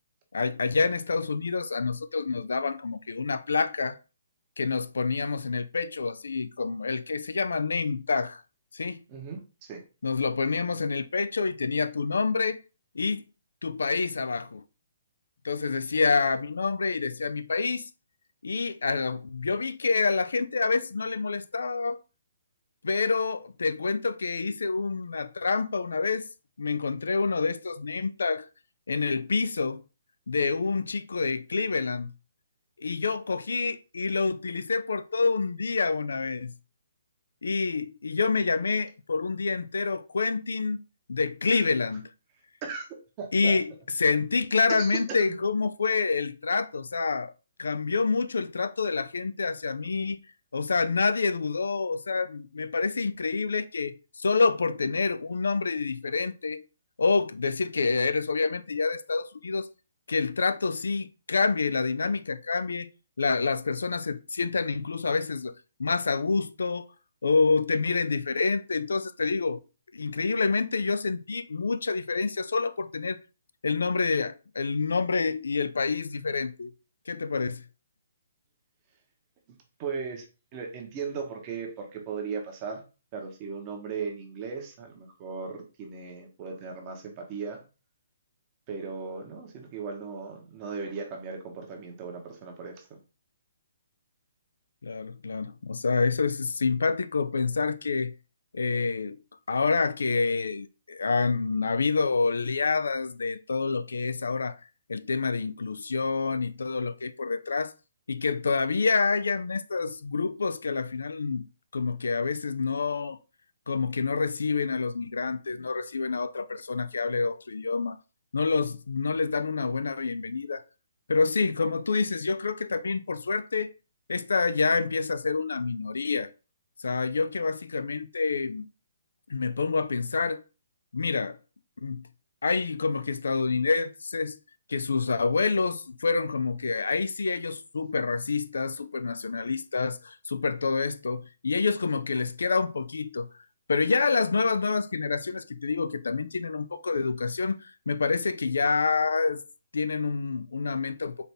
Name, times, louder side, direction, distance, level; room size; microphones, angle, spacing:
voice 1, 0.3-4.0 4.6-8.4 8.7-9.0 10.0-12.6 12.9-13.2 13.6-14.6 15.4-17.9 18.4-22.0 22.8-26.3 26.6-28.5 28.9-29.8 30.3-32.1 32.8-36.5 37.4-40.8 41.1-42.1 43.3-43.7 44.0-47.3 47.6-50.2 50.5-56.6 57.0-59.7 60.1-62.9 63.2-65.5 65.8-66.9 67.2-69.6 69.9-73.2 73.6-76.7 77.1-77.6 94.8-98.1 98.5-99.2 99.5-104.6 104.9-107.7 108.1-111.5 111.7-113.2 113.7-118.0 118.3-120.6 121.1-123.7 124.1-126.3 126.8-128.7 129.3-130.4 130.9-131.4 131.8-132.0 132.4-134.4 134.7-143.3 143.7-149.4 149.7-151.3, left 4 dB, 85° left, 0.3 m, -27 dB
voice 2, 9.1-9.8 41.5-41.6 42.6-42.9 43.2-43.6 44.7-45.2 79.8-80.2 80.5-82.8 83.1-87.6 88.7-93.0, right 5 dB, 25° right, 0.9 m, -37 dB
4.1 x 2.6 x 3.3 m
hypercardioid pair, 160°, 0 cm